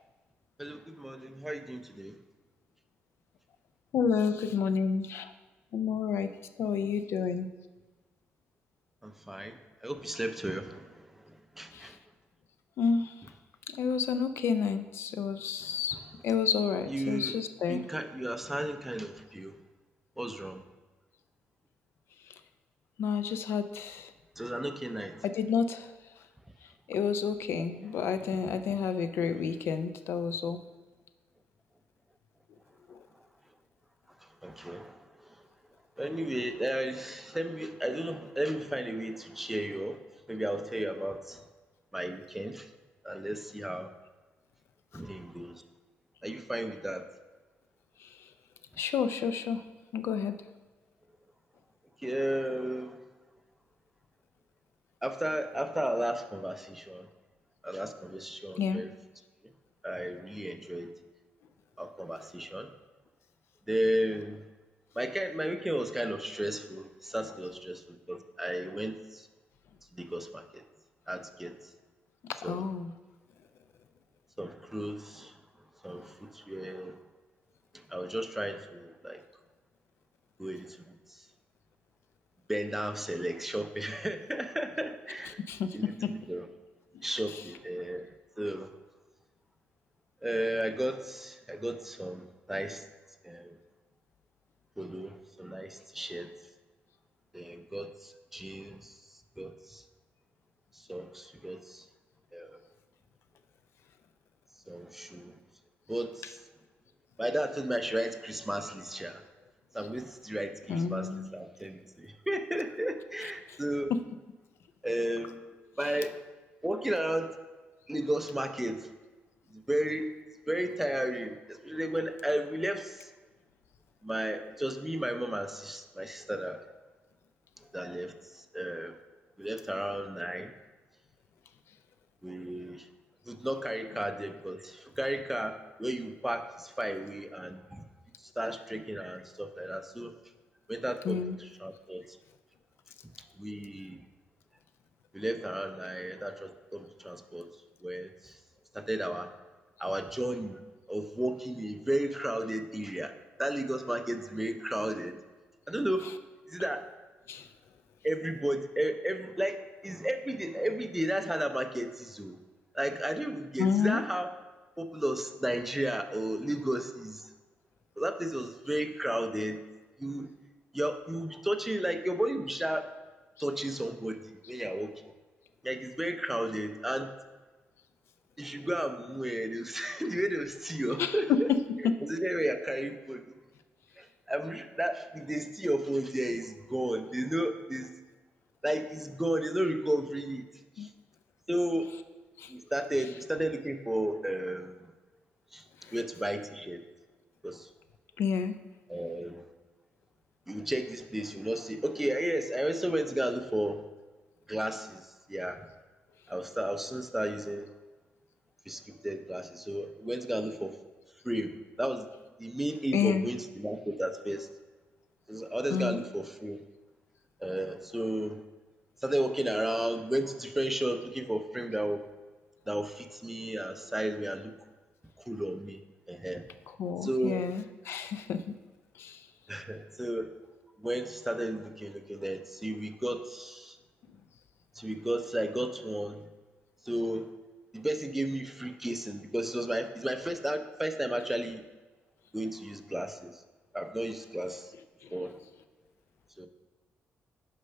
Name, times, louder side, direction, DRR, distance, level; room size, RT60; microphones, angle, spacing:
voice 1, 0.6-2.1 9.0-11.0 11.3-12.0 16.9-17.4 17.7-19.6 20.2-20.6 24.4-25.2 28.5-28.6 34.4-35.0 36.0-40.0 40.3-41.4 41.9-42.7 43.0-43.9 44.9-45.6 46.2-47.0 52.0-53.0 55.0-57.0 57.6-58.9 59.8-60.9 61.8-62.7 63.7-64.4 65.0-69.3 69.9-70.6 71.1-71.6 72.4-72.6 74.4-75.3 75.8-77.0 77.9-79.2 80.4-81.0 82.5-85.4 85.7-86.5 87.0-88.1 88.4-88.7 90.2-92.9 93.2-93.6 94.8-96.3 97.3-98.9 99.4-99.8 100.9-101.8 102.3-102.6 104.7-105.4 105.9-106.4 107.2-109.2 109.7-113.9 114.8-115.5 115.8-116.2 116.6-117.3 117.9-118.9 119.5-120.1 120.5-121.4 121.6-123.1 124.0-126.7 127.7-128.9 129.4-130.5 132.2-132.9 133.3-137.8 138.4-140.1 140.7-142.0 143.4-144.0 145.1-147.5 147.8-148.3 148.7-149.3 149.8-150.6 150.9-153.1 153.4-155.2 155.7-156.1 156.5-156.8 158.0-162.4 162.7-164.3 164.8-167.3 168.0-169.6 170.0-170.3 170.7-172.9 173.4-174.2 174.5-174.9 175.6-177.1 178.4-181.5 182.0-183.2 184.0-187.9 188.6-190.5 190.8-190.9 191.5-191.9 192.5-194.9 195.5-195.6 195.9-196.8 197.4-197.7 198.9-199.4 200.5-203.8 204.5-205.6 206.3-207.7 208.7-210.7 211.2-212.1 212.4-214.5 215.3-216.6 217.4-218.4 219.0-222.0 222.7-224.5 225.3-225.8 226.1-226.4 227.0-227.4 229.5-230.3 230.8-233.8 234.8-236.2 236.9-237.3 237.7-241.6 242.3-243.4 243.7-244.7 245.1-245.3 246.4-246.5, right 1 dB, 5° right, 7 dB, 0.4 m, -33 dB
voice 2, 3.9-5.3 5.7-6.3 6.6-7.5 11.7-11.9 12.8-13.1 13.7-16.0 16.2-17.9 23.0-24.1 25.2-25.9 26.9-30.6 48.0-48.1 48.8-49.6 49.9-50.3 58.6-58.8 72.4-72.9 85.3-86.1 87.3-87.4 110.7-111.3 113.5-113.6 113.9-114.0 141.0-141.4 157.3-157.5 163.6-164.0 181.0-181.9 190.8-190.9 192.4-192.5 198.2-198.6 212.9-213.3 215.7-216.0 226.8-228.4 229.0-229.2 245.0-245.1, left 6 dB, 70° left, 10 dB, 0.4 m, -30 dB
6.5 x 5.3 x 5.5 m, 1.3 s
wide cardioid pair, 165°, 4 cm